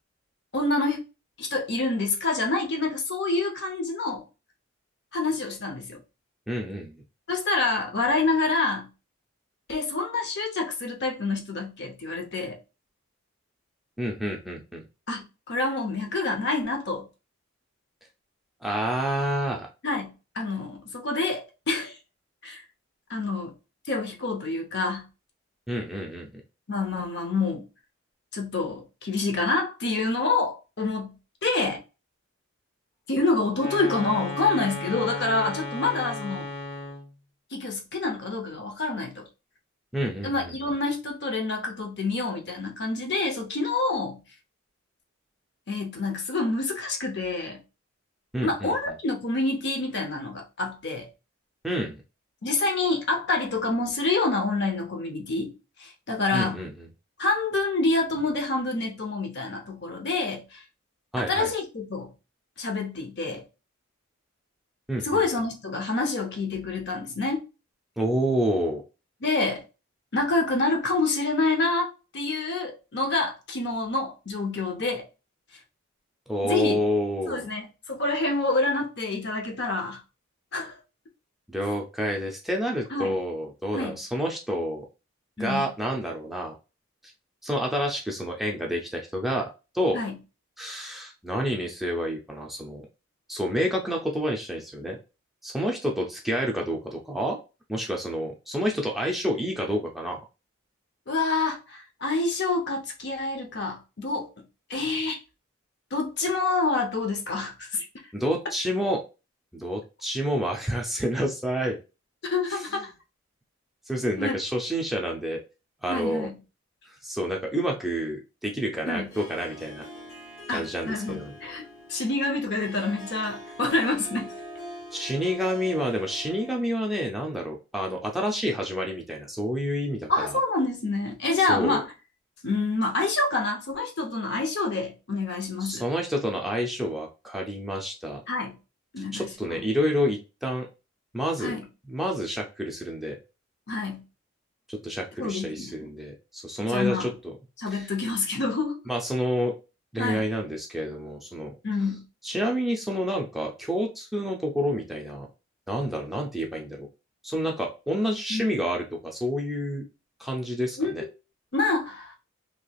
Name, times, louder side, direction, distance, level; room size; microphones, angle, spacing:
voice 1, 0.5-1.0 1.4-4.2 5.1-6.0 7.3-8.9 9.7-12.6 15.1-17.1 19.8-22.0 22.4-22.6 23.1-23.5 23.9-25.1 26.7-27.6 28.3-31.1 31.4-31.8 33.1-36.5 37.5-39.3 40.2-44.2 45.7-47.6 48.4-51.1 52.4-55.5 55.8-56.6 57.2-60.4 61.2-62.1 62.6-63.4 65.0-67.4 69.2-69.6 70.1-75.1 76.4-76.8 77.3-80.0 80.5-80.8 82.9-83.2 83.7-84.0 85.4-85.7 89.9-90.2 101.1-104.3 104.7-105.2 105.9-107.9 112.2-112.9 114.2-114.4 115.9-116.4 118.9-119.1 120.5-124.3 130.1-131.8 132.4-135.8 138.3-138.6 138.9-139.6 141.4-141.6 143.7-144.0 145.2-145.9 146.7-147.1 147.6-148.8 150.0-150.3 151.6-152.0 158.3-158.5 160.8-161.1 161.5-162.2, left 3 dB, 50° left, 0.7 m, -27 dB
voice 2, 6.5-6.9 14.0-14.8 18.6-19.7 25.7-26.4 39.9-40.5 48.3-48.7 51.6-52.0 56.3-56.9 61.1-61.5 64.9-65.2 68.0-68.8 76.3-77.4 81.5-84.9 85.4-86.5 87.4-89.5 89.7-90.0 90.6-92.9 93.3-95.0 95.4-97.4 97.7-100.2 108.1-109.0 109.5-111.8 112.5-112.6 113.9-115.4 115.8-116.3 117.0-119.8 120.5-121.3 124.9-130.3 131.4-131.8 135.6-138.2 139.1-140.7 141.1-141.5 141.9-143.2 144.7-147.1 147.7-147.9 148.9-149.5 149.9-151.5 152.2-155.3 155.7-156.9 157.2-159.9 160.2-161.0, equal, ahead, 0.4 m, -29 dB
sound 1, 33.5-37.1, left 2 dB, 25° left, 1.1 m, -35 dB
Harp, 118.9-126.8, equal, 75° left, 1.1 m, -43 dB
3.1 x 2.9 x 2.3 m
head